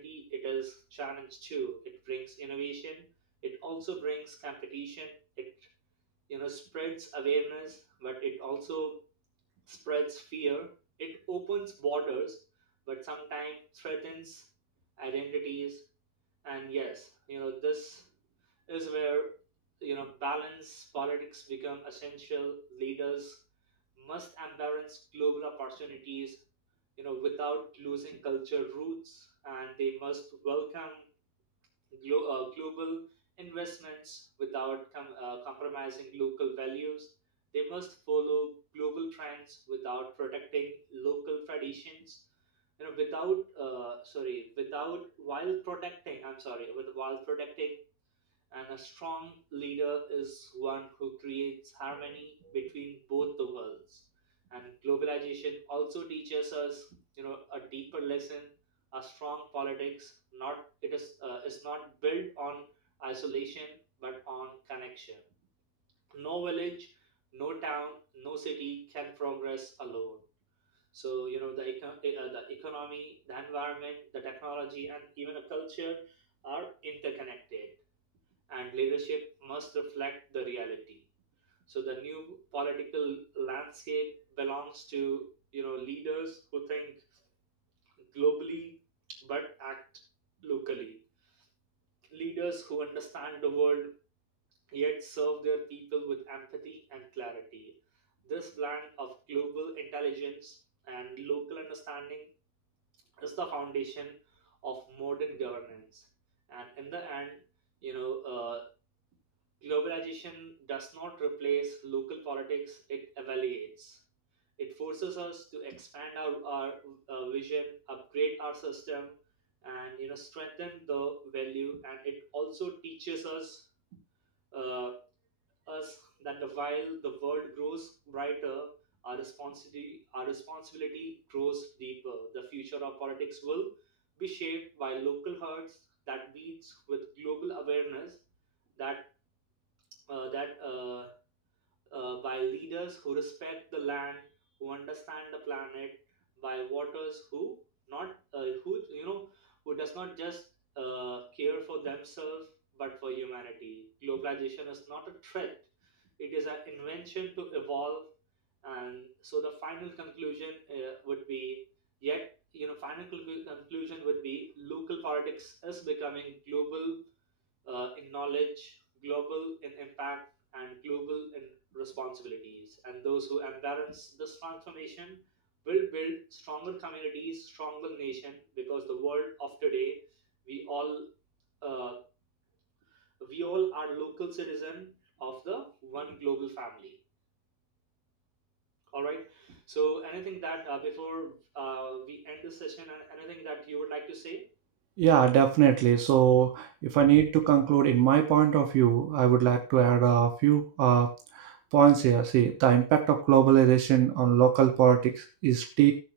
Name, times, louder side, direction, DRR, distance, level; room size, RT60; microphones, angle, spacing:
voice 1, 0.0-3.1 3.4-5.5 6.3-9.0 9.7-10.7 11.0-12.4 12.9-14.4 15.0-15.8 16.4-18.0 18.7-19.3 19.8-23.4 24.0-26.4 27.0-31.0 31.9-33.0 33.4-37.1 37.5-42.2 42.8-47.8 48.5-54.0 54.5-56.8 57.2-58.5 58.9-62.6 63.0-65.2 66.1-66.9 67.3-70.2 70.9-76.0 76.4-77.7 78.5-81.0 81.7-85.3 85.5-86.9 88.1-88.7 89.1-89.8 90.4-91.0 92.1-93.9 94.7-97.7 98.3-100.6 100.9-102.3 103.2-104.1 104.6-106.0 106.5-107.4 107.8-108.7 109.6-114.0 114.6-119.1 119.6-123.6 124.5-125.0 125.7-128.7 129.0-133.7 134.2-135.8 136.1-138.2 138.8-139.0 140.1-141.1 141.9-144.3 144.6-145.9 146.4-147.6 147.9-149.3 149.7-150.4 150.8-152.5 152.8-155.5 156.2-158.1 158.6-161.6 162.0-162.3 162.5-167.0 167.7-168.7 169.0-170.2 170.5-175.2 175.7-180.0 180.5-181.1 181.6-182.0 183.2-186.9 188.9-194.5, right 5 dB, 35° right, -1 dB, 4.5 m, -36 dB
voice 2, 195.0-201.1 201.4-205.9, right 10 dB, 80° right, 4 dB, 3.7 m, -22 dB
17.5 x 7.2 x 3.2 m, 0.31 s
omnidirectional pair, 5.4 m